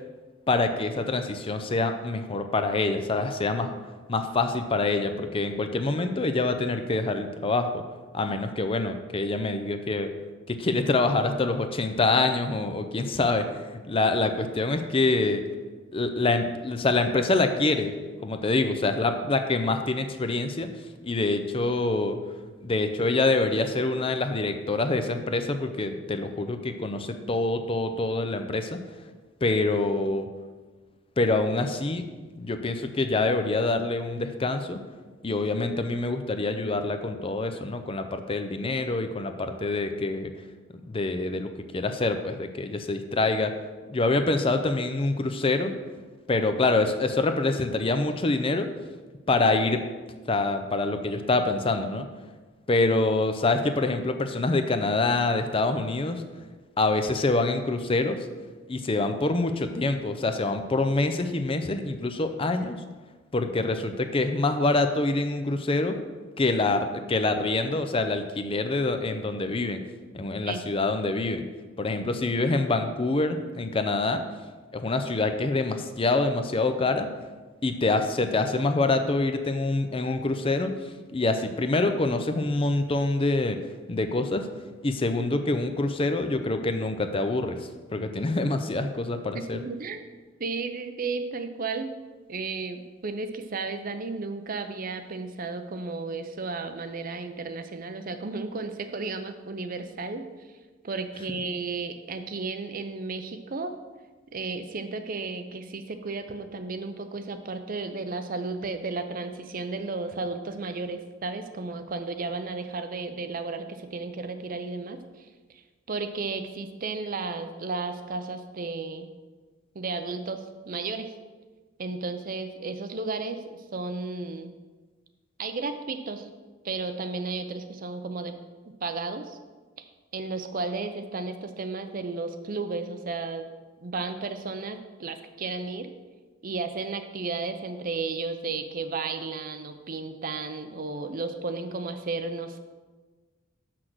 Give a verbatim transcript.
para que esa transición sea mejor para ella, ¿sabes? Sea más, más fácil para ella, porque en cualquier momento ella va a tener que dejar el trabajo, a menos que, bueno, que ella me diga que, que quiere trabajar hasta los ochenta años o, o quién sabe. La, la cuestión es que la, o sea, la empresa la quiere, como te digo, o sea, es la, la que más tiene experiencia y de hecho, de hecho ella debería ser una de las directoras de esa empresa porque te lo juro que conoce todo, todo, todo de la empresa, pero, pero aún así yo pienso que ya debería darle un descanso y obviamente a mí me gustaría ayudarla con todo eso, ¿no? Con la parte del dinero y con la parte de, que, de, de lo que quiera hacer, pues de que ella se distraiga. Yo había pensado también en un crucero, pero claro, eso, eso representaría mucho dinero para ir, o sea, para lo que yo estaba pensando, ¿no? Pero sabes que, por ejemplo, personas de Canadá, de Estados Unidos, a veces se van en cruceros y se van por mucho tiempo, o sea, se van por meses y meses, incluso años, porque resulta que es más barato ir en un crucero que la, que el arriendo, o sea, el alquiler de, en donde viven, en, en la ciudad donde viven. Por ejemplo, si vives en Vancouver, en Canadá, es una ciudad que es demasiado, demasiado cara y te hace, se te hace más barato irte en un, en un crucero y así, primero, conoces un montón de, de cosas y segundo, que en un crucero yo creo que nunca te aburres porque tienes demasiadas cosas para hacer. Sí, sí, sí, tal cual. Eh, bueno, es que sabes, Dani, nunca había pensado como eso a manera internacional, o sea, como un consejo, digamos, universal, porque aquí en, en México eh, siento que, que sí se cuida como también un poco esa parte de, de la salud, de, de la transición de los adultos mayores, ¿sabes? Como cuando ya van a dejar de, de laborar, que se tienen que retirar y demás, porque existen las, las casas de, de adultos mayores. Entonces, esos lugares son, hay gratuitos, pero también hay otros que son como de pagados, en los cuales están estos temas de los clubes, o sea, van personas, las que quieran ir, y hacen actividades entre ellos de que bailan o pintan, o los ponen como a hacer, no sé,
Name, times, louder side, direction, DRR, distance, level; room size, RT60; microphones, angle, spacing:
voice 1, 0.5-3.7 4.1-7.8 8.1-10.1 10.5-13.5 13.9-15.4 15.9-17.9 18.2-20.7 21.0-22.2 22.6-28.8 29.4-30.3 31.2-32.0 32.4-34.8 35.2-40.3 40.8-43.5 43.9-45.7 46.3-48.7 49.3-49.8 50.3-52.1 52.7-56.2 56.8-58.2 58.7-62.8 63.3-66.0 66.4-69.8 70.1-71.4 71.8-74.2 74.7-77.1 77.6-80.7 81.1-83.6 83.9-84.5 84.8-89.6, left 2 dB, 30° left, 7 dB, 0.5 m, -26 dB
voice 2, 89.3-90.0 90.4-91.9 92.3-100.2 100.8-103.8 104.3-115.6 115.9-119.1 119.7-121.1 121.8-124.5 125.4-126.3 126.6-128.4 128.7-129.4 129.8-133.5 133.8-135.9 136.4-142.6, right 3 dB, 45° right, 9 dB, 0.6 m, -33 dB
6.4 x 6.0 x 6.1 m, 1.3 s
head